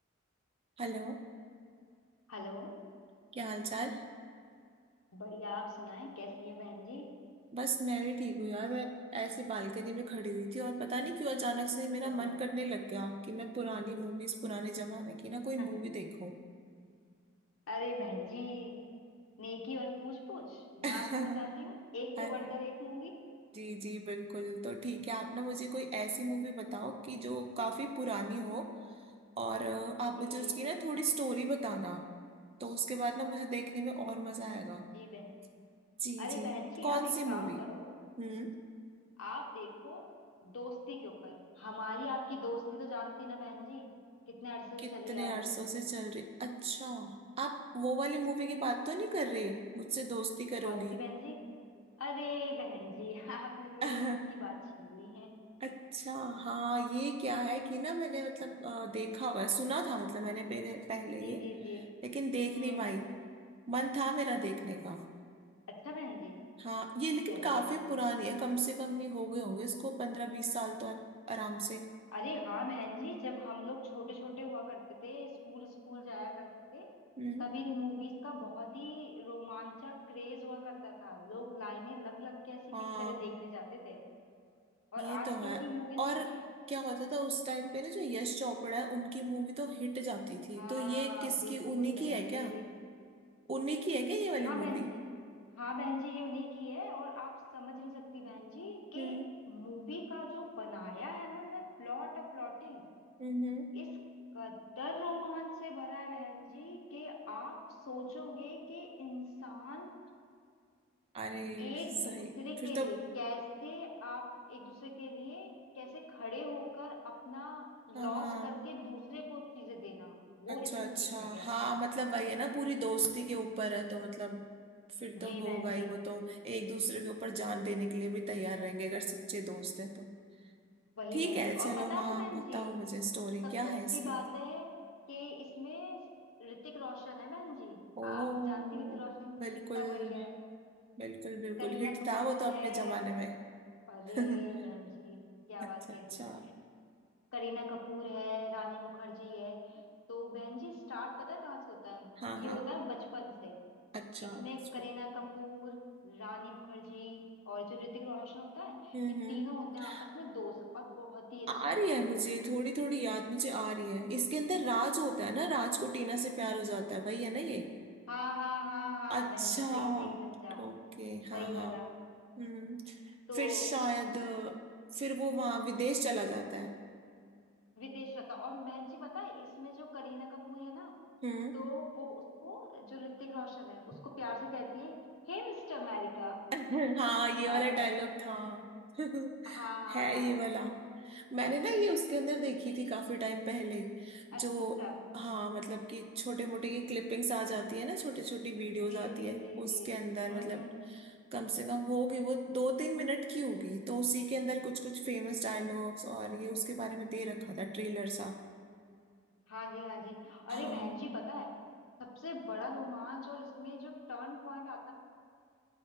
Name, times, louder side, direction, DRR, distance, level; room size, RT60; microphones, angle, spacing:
voice 1, 0.8-1.2 3.3-4.0 7.5-16.3 20.8-21.5 22.2-22.4 23.5-28.7 29.4-32.0 32.6-34.9 36.0-37.6 38.2-38.5 44.8-51.0 53.8-54.2 55.6-61.4 62.0-63.0 63.7-65.0 66.6-71.9 77.2-77.5 82.7-83.2 85.0-85.6 86.0-86.3 86.7-92.6 93.5-94.9 98.9-99.3 103.2-103.7 111.1-111.8 112.0-112.3 112.6-112.9 117.9-118.5 120.5-124.4 125.0-130.1 131.1-134.2 138.0-139.0 139.4-140.2 141.0-143.3 144.1-144.5 145.6-146.5 152.2-152.6 153.9-154.4 158.9-159.5 159.8-160.1 161.5-167.7 169.1-170.3 170.6-171.8 172.4-173.0 173.4-174.6 174.9-176.7 181.2-181.6 186.5-188.7 188.9-190.7 191.0-194.8 195.1-208.4 210.5-211.0, right 2 dB, 30° right, 5 dB, 0.4 m, -36 dB
voice 2, 2.3-2.7 5.1-7.1 12.0-12.3 15.6-15.7 17.7-18.7 19.4-23.1 30.2-30.5 34.9-35.3 36.2-37.0 37.3-37.8 39.2-40.0 40.4-43.9 44.3-45.6 50.6-51.3 52.0-55.3 61.2-61.8 62.5-62.8 65.8-66.4 67.3-67.6 72.1-76.9 77.4-82.6 83.0-84.0 84.9-86.4 90.6-92.6 94.4-95.0 95.6-99.2 99.5-102.8 103.7-103.9 104.3-107.6 107.8-109.9 111.6-121.5 125.2-125.9 131.0-132.7 133.4-134.7 135.1-136.0 136.4-139.3 139.7-140.3 141.6-143.0 143.9-145.2 145.5-146.2 147.3-149.8 150.1-153.5 154.2-159.0 159.3-161.8 168.1-170.6 171.3-171.9 173.3-173.6 177.8-180.9 181.5-184.9 185.3-186.5 187.4-187.9 189.4-190.3 194.3-194.4 194.8-195.0 198.8-199.9 200.3-200.8 209.5-211.5 212.2-214.9, left 2 dB, 85° left, 1 dB, 0.7 m, -42 dB
8.5 x 4.3 x 3.3 m, 2.2 s
head